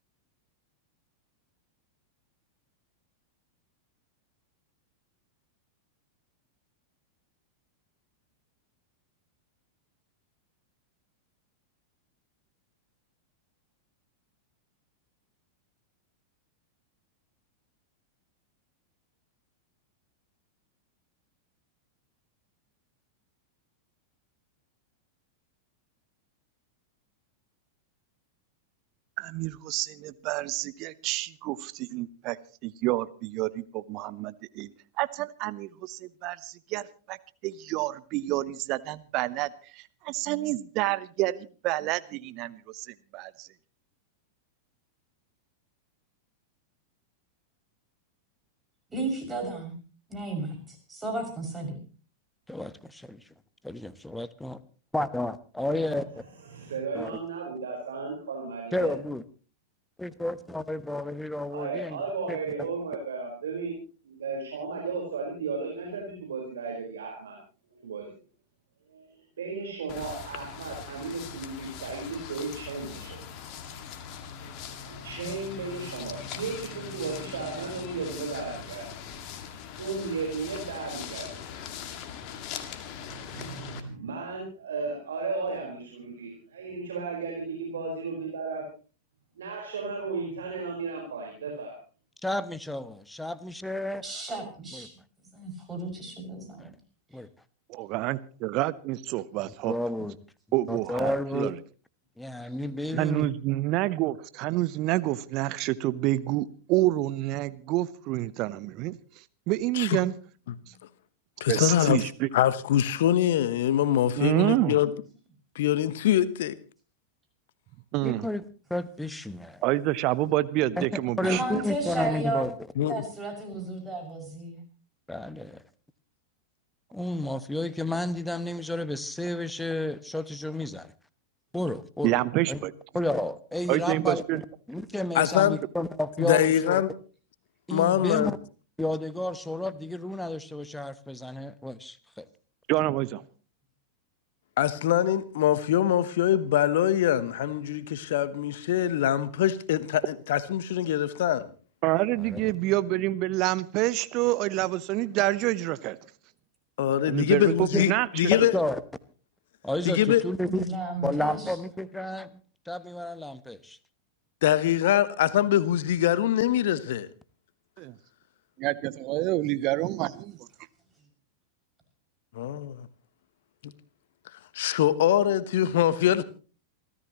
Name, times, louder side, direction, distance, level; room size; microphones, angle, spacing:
voice 1, 29.2-34.7 35.0-37.2 37.4-43.5 97.7-99.7 100.5-101.5 102.9-109.0 109.5-110.1 111.5-112.3 114.2-114.8 117.9-118.3 119.6-121.4 132.0-132.7 133.7-134.4 142.7-143.2 151.8-156.0 157.1-158.1 167.8-168.0 168.6-170.5, right 17 dB, 40° right, 0.9 m, -28 dB
voice 2, 48.9-49.7 50.1-51.8 94.0-94.9 95.3-96.7 102.4-102.5 121.2-122.5 122.9-124.6 160.4-161.5, right 2 dB, 15° right, 6.5 m, -33 dB
voice 3, 52.5-53.2 53.6-54.6 54.9-56.2 56.9-57.1 58.7-59.2 60.0-62.0 62.3-62.4 92.2-94.0 94.7-94.9 96.6-96.7 97.1-97.3 99.4-100.2 100.7-101.5 102.2-103.3 118.0-118.4 118.7-119.6 120.8-122.5 125.1-125.6 126.9-130.9 131.5-132.1 132.5-132.6 132.9-134.2 134.7-136.8 137.7-138.4 138.8-142.2 152.2-152.4 157.7-157.8 158.3-158.8 159.6-160.7 161.0-162.3 162.7-163.8, left 1 dB, 5° left, 1.1 m, -31 dB
voice 4, 56.5-59.0 61.5-63.7 64.0-67.4 67.6-68.2 68.9-73.2 74.4-78.9 79.8-81.3 82.8-88.6 89.3-91.8, right 4 dB, 65° right, 4.6 m, -35 dB
sound 1, 69.9-83.8, left 8 dB, 40° left, 2.1 m, -41 dB
voice 5, 111.4-112.0 112.3-114.9 115.5-116.5 122.8-122.9 135.1-135.6 136.2-136.9 137.7-138.3 144.6-151.5 156.8-158.5 159.8-160.2 164.4-167.1 172.3-172.9 173.6-173.7 174.5-176.2, left 11 dB, 55° left, 1.1 m, -23 dB
28.0 x 14.0 x 3.1 m
figure-of-eight pair, 90°, 0 cm